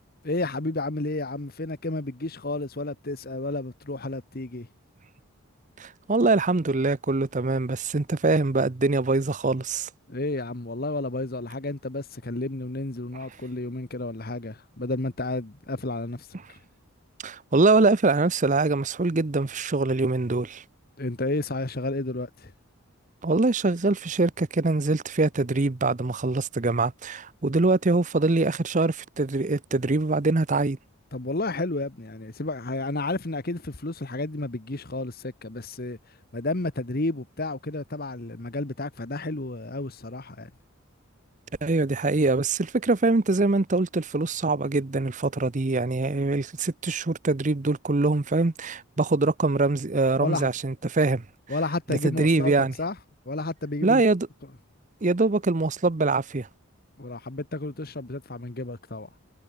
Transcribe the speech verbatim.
ايه يا حبيبي، عامل ايه يا عم؟ فينك؟ إيه ما بتجيش خالص، ولا بتسأل ولا بتروح ولا بتيجي؟ والله الحمد لله كله تمام، بس انت فاهم بقى الدنيا بايظة خالص. ايه يا عم، والله ولا بايظه ولا حاجه. انت بس كلمني وننزل ونقعد كل يومين كده ولا حاجه، بدل ما انت قاعد قافل على نفسك. والله ولا قافل على نفسي ولا حاجة، مسحول جدا في الشغل اليومين دول. انت ايه صحيح، شغال ايه دلوقتي؟ والله شغال في شركة كده، نزلت فيها تدريب بعد ما خلصت جامعة، ودلوقتي اهو فاضل لي آخر شهر في التدري- التدريب وبعدين هتعين. طب والله حلو يا ابني، يعني سيبك. انا عارف ان اكيد في الفلوس الحاجات دي ما بتجيش خالص سكه، بس ما دام ما تدريب وبتاع وكده تبع المجال بتاعك، فده حلو قوي الصراحه يعني. ايوه دي حقيقة، بس الفكرة فاهم انت زي ما انت قلت الفلوس صعبة جدا الفترة دي، يعني الست شهور تدريب دول كلهم فاهم. باخد رقم رمزي آه، ولا رمزي ح... عشان انت فاهم. ولا حتى ده يجيب تدريب مواصلاتك، يعني. صح؟ ولا حتى بيجيب لا الم... يا دو... يا دوبك المواصلات بالعافية. ولو حبيت تاكل وتشرب بتدفع من جيبك طبعا.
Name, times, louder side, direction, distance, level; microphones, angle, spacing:
voice 1, 0.2-4.7 10.1-16.3 21.0-22.5 31.1-36.0 36.3-40.5 50.2-50.5 51.5-53.0 53.2-54.0 57.0-59.1, left 2 dB, 40° left, 1.3 m, -31 dB
voice 2, 5.8-9.9 17.2-20.6 23.2-30.8 41.6-51.2 51.9-52.7 53.8-54.3 55.0-56.5, right 3 dB, 35° right, 0.7 m, -24 dB
head